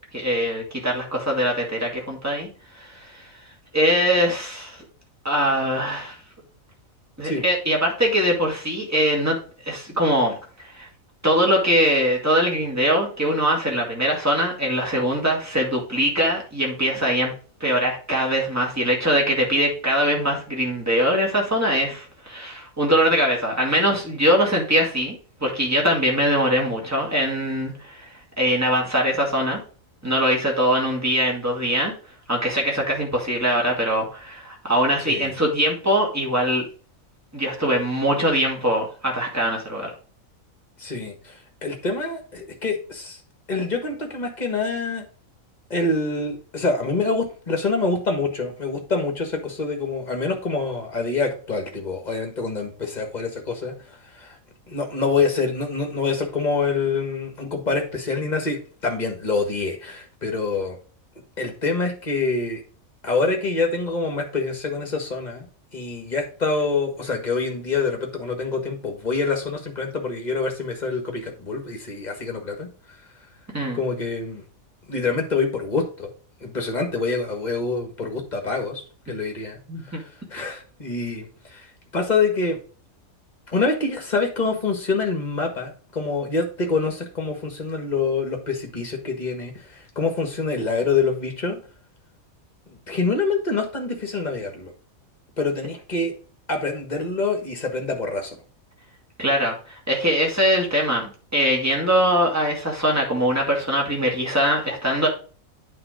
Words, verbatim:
eh, quitar las cosas de la tetera que juntáis. Es... Uh, sí. eh, y aparte que de por sí eh, no, es como todo lo que todo el grindeo que uno hace en la primera zona, en la segunda se duplica y empieza a empeorar cada vez más, y el hecho de que te pide cada vez más grindeo en esa zona es un dolor de cabeza. Al menos yo lo sentí así, porque yo también me demoré mucho en, en avanzar esa zona. No lo hice todo en un día, en dos días, aunque sé que eso es casi imposible ahora, pero aún así, en su tiempo, igual yo estuve mucho tiempo atascado en ese lugar. Sí, el tema es que el, yo creo que más que nada, el, o sea, a mí me gusta, la zona me gusta mucho, me gusta mucho esa cosa de como, al menos como a día actual, tipo, obviamente cuando empecé a jugar esa cosa, no, no voy a ser, no, no, no voy a ser como el, un compadre especial ni nada así, también lo odié, pero el tema es que ahora que ya tengo como más experiencia con esa zona, y ya he estado, o sea, que hoy en día de repente cuando tengo tiempo voy a la zona simplemente porque quiero ver si me sale el Copycat Wolf y si así gano plata. Mm. Como que literalmente voy por gusto. Impresionante, voy, a, voy a, por gusto a pagos, que lo diría. Y pasa de que una vez que ya sabes cómo funciona el mapa, como ya te conoces cómo funcionan lo, los precipicios que tiene, cómo funciona el agro de los bichos, genuinamente no es tan difícil navegarlo. Pero tenéis que aprenderlo y se aprende a porrazo. Claro, es que ese es el tema. Eh, yendo a esa zona como una persona primeriza, estando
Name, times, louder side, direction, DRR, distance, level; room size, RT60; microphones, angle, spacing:
voice 1, 0.1-2.5 2.8-3.3 3.7-4.8 5.2-6.2 7.2-9.4 9.6-10.3 10.6-10.9 11.2-17.3 17.6-25.2 25.4-28.1 28.4-29.6 30.0-31.9 32.3-36.7 37.3-39.9 73.5-73.8 79.7-80.0 99.2-105.1, equal, 10° right, -1 dB, 2.2 m, -22 dB
voice 2, 40.8-43.2 43.5-45.0 45.7-53.8 54.1-54.4 54.7-60.8 61.4-62.6 63.0-65.5 65.7-72.7 73.7-74.4 74.9-76.1 76.4-78.8 79.1-79.6 80.3-81.7 81.9-82.6 83.5-91.6 92.7-94.7 95.4-96.1 96.5-98.3, left 4 dB, 30° left, 3 dB, 1.6 m, -26 dB
8.9 x 3.6 x 5.1 m, 0.39 s
omnidirectional pair, 1.5 m